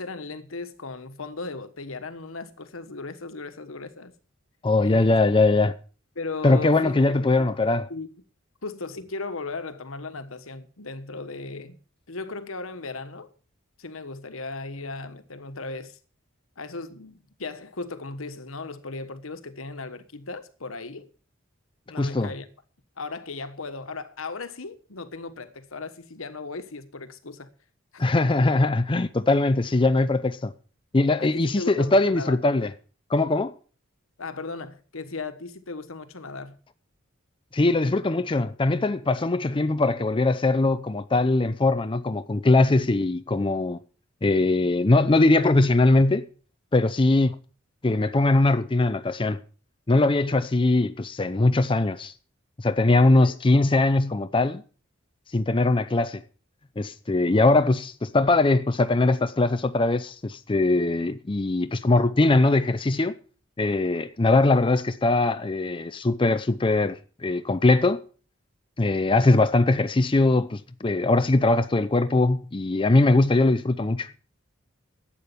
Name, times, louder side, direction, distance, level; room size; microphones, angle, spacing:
voice 1, 0.0-4.1 4.8-5.2 6.1-7.5 7.9-8.1 8.6-11.8 12.1-13.3 13.8-16.0 16.6-21.1 21.9-22.5 23.0-27.5 31.2-32.4 34.2-36.6 52.9-53.4, left 3 dB, 80° left, 1.4 m, -36 dB
voice 2, 4.6-5.7 6.4-7.9 22.0-22.3 28.0-30.5 30.9-32.7 33.1-33.5 37.5-43.8 44.2-46.3 46.7-47.3 47.8-49.4 49.9-52.1 52.6-54.6 55.3-56.2 56.8-63.2 63.6-68.0 68.8-74.1, left 2 dB, 25° left, 0.6 m, -21 dB
12.5 x 8.6 x 7.0 m
head